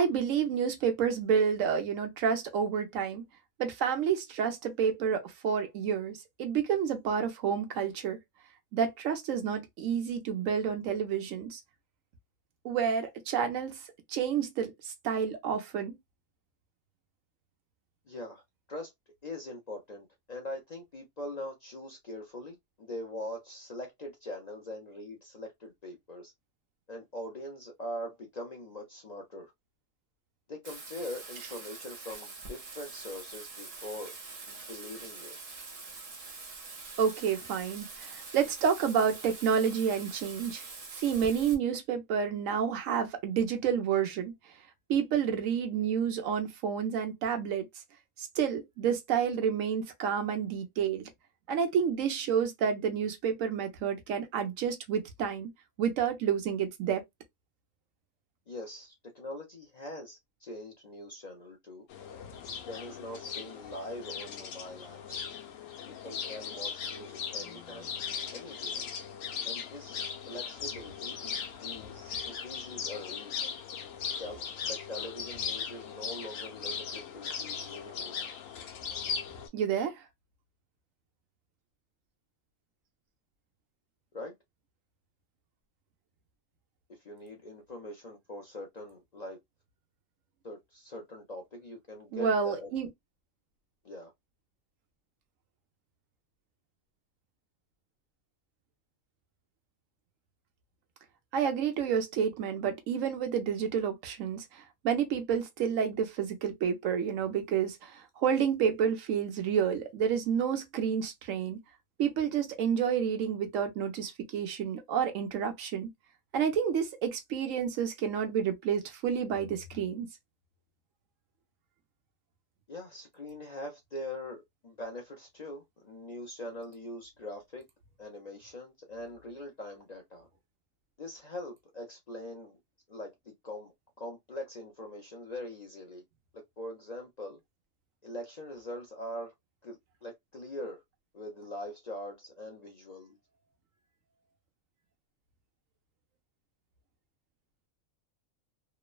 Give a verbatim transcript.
I believe newspapers build, uh, you know, trust over time, but families trust a paper for years. It becomes a part of home culture. That trust is not easy to build on televisions, where channels change the style often. Yeah, trust is important, and I think people now choose carefully. They watch selected channels and read selected papers, and audience are becoming much smarter. They compare information from different sources before believing it. Okay, fine. Let's talk about technology and change. See, many newspaper now have a digital version. People read news on phones and tablets. Still, the style remains calm and detailed. And I think this shows that the newspaper method can adjust with time without losing its depth. Yes, technology has changed news channel too. Scan is now seen live on mobile apps. People can watch news anytime, anywhere, and this flexibility is increases our reach. Tel- like television news is no longer limited to these newsrooms. You there? Right? If you need information for certain like cer- certain topic, you can get Well, that. e- Yeah, I agree to your statement, but even with the digital options, many people still like the physical paper, you know, because holding paper feels real. There is no screen strain. People just enjoy reading without notification or interruption. And I think these experiences cannot be replaced fully by the screens. yeah. Screen have their benefits too. News channel use graphic animations and real-time data. This help explain like the com- complex information very easily. Like for example, election results are cl- like clear with live charts and visuals.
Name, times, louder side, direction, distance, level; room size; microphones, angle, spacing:
voice 1, 0.0-3.2 3.6-8.2 8.7-11.6 12.6-13.8 14.1-15.9 37.0-40.6 40.9-44.3 44.9-47.7 48.2-51.1 51.5-55.5 55.8-57.0 79.5-80.0 92.1-92.9 101.3-111.6 112.0-115.9 116.3-120.1, right 7 dB, 80° right, 1.1 m, -29 dB
voice 2, 18.1-18.4 18.7-18.9 19.2-26.3 26.9-29.5 30.5-34.2 34.5-35.4 58.5-61.9 62.7-65.2 65.9-67.9 68.3-68.8 69.4-70.0 70.3-73.5 74.2-78.3 84.1-84.3 86.9-89.4 90.4-92.7 93.8-94.1 122.7-127.6 128.0-130.3 131.0-132.6 132.9-136.0 136.3-137.4 138.0-139.3 139.6-140.8 141.1-143.2, left 1 dB, 45° left, 0.5 m, -42 dB
Bathtub (filling or washing), 30.6-41.5, right 3 dB, 45° right, 0.5 m, -45 dB
sound 1, 61.9-79.5, left 7 dB, 85° left, 1.1 m, -38 dB
3.0 x 2.0 x 2.3 m
omnidirectional pair, 1.3 m